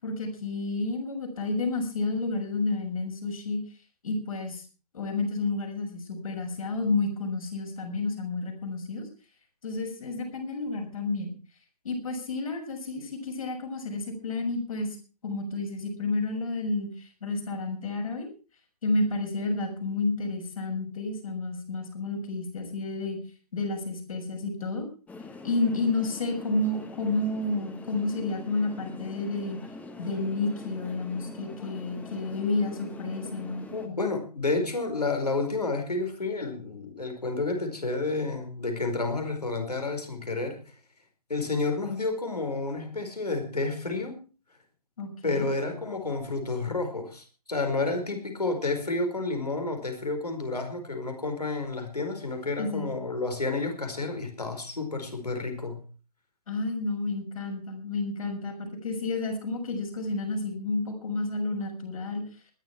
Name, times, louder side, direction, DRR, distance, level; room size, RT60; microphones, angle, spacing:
voice 1, 0.0-3.6 4.0-4.6 4.9-9.1 9.6-11.3 11.8-14.9 15.2-18.3 18.8-23.2 23.5-24.9 25.4-29.6 30.0-34.0 45.0-45.5 52.6-52.9 56.5-62.2, left 3 dB, 60° left, 2 dB, 6.6 m, -30 dB
sound 1, 25.1-33.9, left 3 dB, 5° left, 1.3 m, -44 dB
voice 2, 33.7-40.6 41.3-44.2 45.2-55.8, left 3 dB, 80° left, 5 dB, 4.8 m, -30 dB
20.0 x 11.5 x 4.5 m, 0.36 s
figure-of-eight pair, 125°, 20 cm